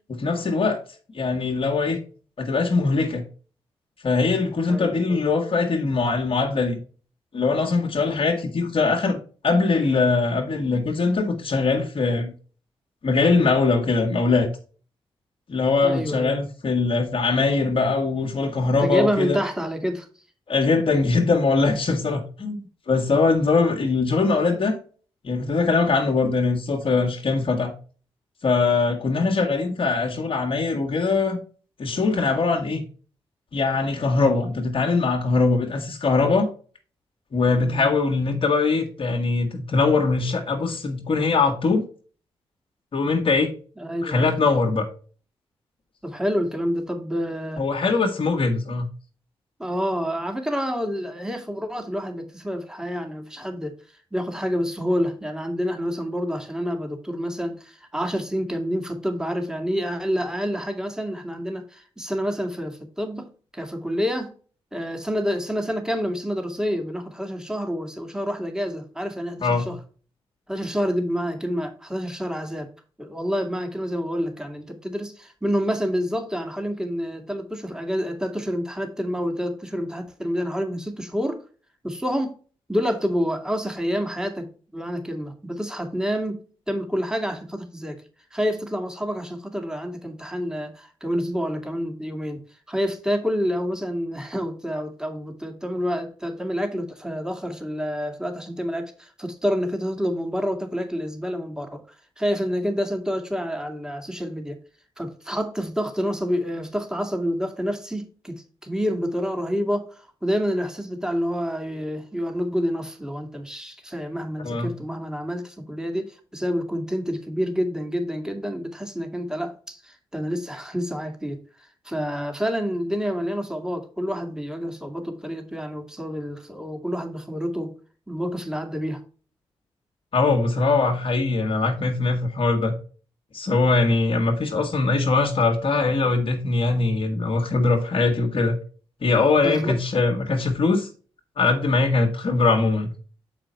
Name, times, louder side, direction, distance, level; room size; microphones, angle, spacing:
voice 1, 0.1-0.8 1.1-2.0 2.4-3.2 4.0-6.8 7.3-12.3 13.0-14.5 15.5-19.4 20.5-22.6 22.9-24.8 25.2-27.7 28.4-31.4 31.8-32.8 33.5-36.5 37.3-41.8 42.9-43.5 44.0-44.9 47.6-48.8 69.4-69.7 114.4-114.7 130.1-132.7 133.3-138.6 139.0-140.9 141.4-142.9, left 3 dB, 55° left, 1.4 m, -22 dB
voice 2, 4.7-5.2 15.8-16.3 18.8-20.1 24.1-24.3 37.6-37.9 43.8-44.3 46.0-47.6 49.6-53.7 54.1-64.3 64.7-69.8 70.5-72.7 73.0-81.4 81.8-82.3 82.7-88.0 88.3-92.4 92.7-104.6 105.0-121.4 121.8-127.7 128.1-129.0 139.4-139.8, equal, 5° right, 2.1 m, -28 dB
6.8 x 5.1 x 4.4 m
supercardioid pair, 45°, 11 cm